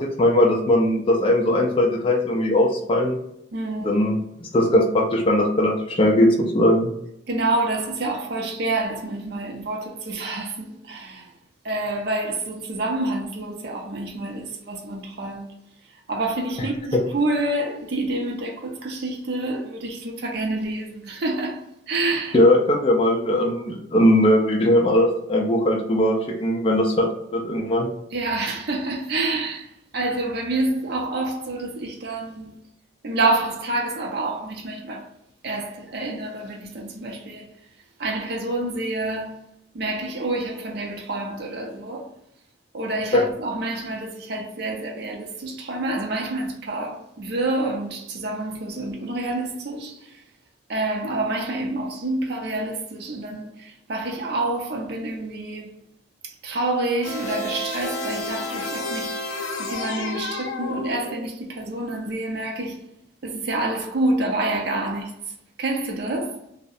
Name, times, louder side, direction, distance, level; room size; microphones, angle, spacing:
voice 1, 0.0-3.2 3.8-4.1 4.4-6.9 16.9-17.0 22.3-27.9 43.1-43.2, left 1 dB, 25° left, 0.4 m, -19 dB
voice 2, 3.5-4.0 7.3-11.3 11.6-15.6 15.8-22.4 28.1-32.6 33.0-35.1 35.4-37.5 38.0-39.4 39.7-42.1 42.7-50.2 50.7-55.7 56.2-62.8 63.2-65.2 65.6-66.4, right 2 dB, 55° right, 0.4 m, -28 dB
sound 1, 57.0-61.4, left 1 dB, 85° left, 0.5 m, -30 dB
2.3 x 2.0 x 2.6 m
head